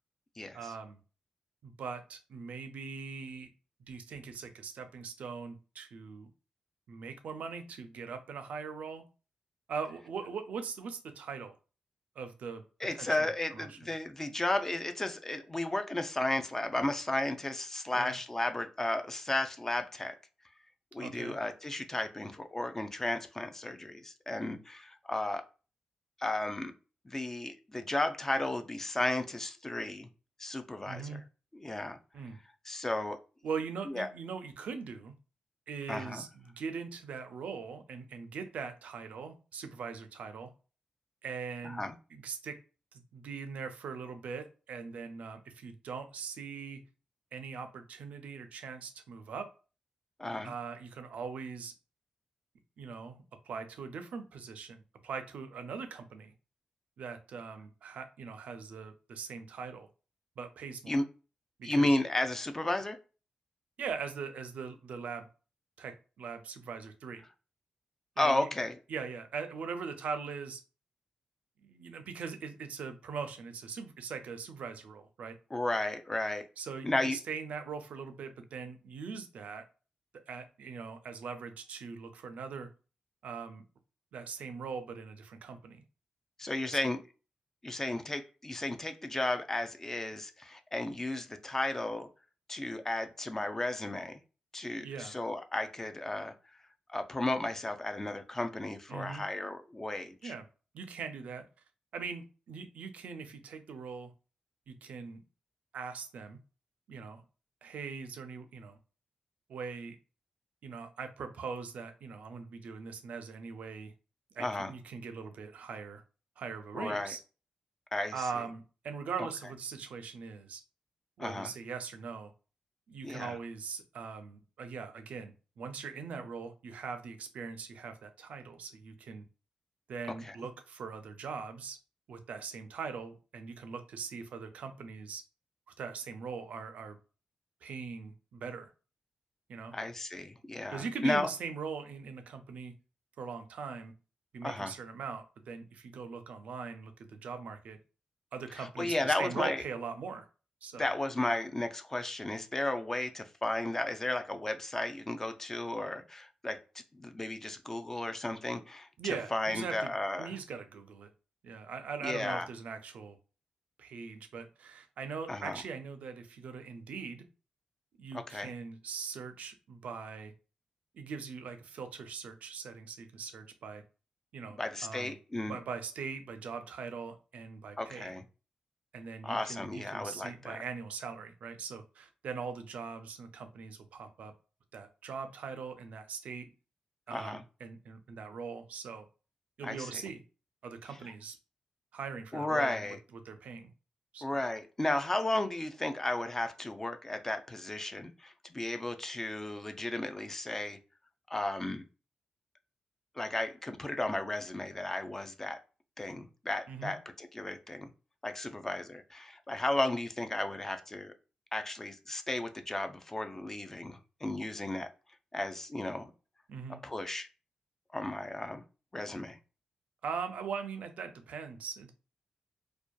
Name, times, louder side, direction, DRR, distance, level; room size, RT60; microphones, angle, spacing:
voice 1, 0.5-1.0 1.6-3.5 3.9-6.3 6.9-9.0 9.7-11.6 12.2-12.6 12.9-13.9 17.9-18.2 21.0-21.4 30.9-31.2 32.1-32.4 33.4-35.2 35.7-40.5 41.2-41.8 42.1-42.6 42.9-46.9 47.3-49.5 50.4-51.7 52.8-56.3 57.0-59.9 60.4-61.0 61.6-61.9 63.8-65.3 65.8-67.2 68.2-68.5 68.9-70.6 71.6-75.4 76.6-79.6 80.3-82.7 83.2-83.6 84.1-85.8 86.6-86.8 94.8-95.2 98.9-99.2 100.2-100.5 100.7-101.5 101.9-104.1 104.7-105.2 105.7-106.4 106.9-107.2 107.6-108.8 109.5-110.0 110.6-113.9 114.3-116.0 116.4-117.2 118.1-120.6 121.2-122.3 122.9-129.3 129.9-131.8 132.1-135.2 135.8-137.0 137.6-138.7 139.5-139.7 140.7-142.7 143.2-143.9 144.3-147.8 148.3-150.3 150.6-150.9 159.0-161.1 161.4-163.2 163.8-167.3 168.0-170.3 170.9-173.8 174.3-175.2 175.5-178.1 178.9-184.3 184.7-186.5 187.1-189.1 189.6-190.2 190.6-191.4 191.9-193.7 194.1-194.4 206.7-206.9 216.5-216.8 220.0-221.9, right 5 dB, 85° right, 8 dB, 0.4 m, -41 dB
voice 2, 12.8-20.2 20.9-25.4 26.2-26.7 27.1-30.1 30.4-31.1 31.5-32.0 32.7-33.2 33.9-34.1 35.9-36.2 41.6-42.0 50.2-50.5 60.9-61.0 61.6-63.0 68.2-68.8 75.5-76.5 76.8-77.2 86.4-87.0 87.6-92.1 92.5-94.2 94.5-96.3 96.9-100.3 114.4-114.7 116.7-117.1 117.9-118.1 121.2-121.5 123.0-123.4 130.2-130.3 139.7-141.3 144.4-144.7 148.6-149.6 150.8-156.6 156.9-158.9 159.3-160.3 162.0-162.5 165.3-165.6 168.3-168.5 174.5-175.6 177.8-178.2 179.2-180.6 187.1-187.4 189.6-190.0 192.3-193.0 194.2-200.8 201.3-201.8 203.2-205.6 206.0-207.9 208.2-211.1 211.5-214.9 215.3-216.1 216.8-217.3 217.9-218.6 218.9-219.4, left 2 dB, 15° left, 8 dB, 0.3 m, -34 dB
2.6 x 2.2 x 2.2 m, 0.34 s
wide cardioid pair, 120°, 2 cm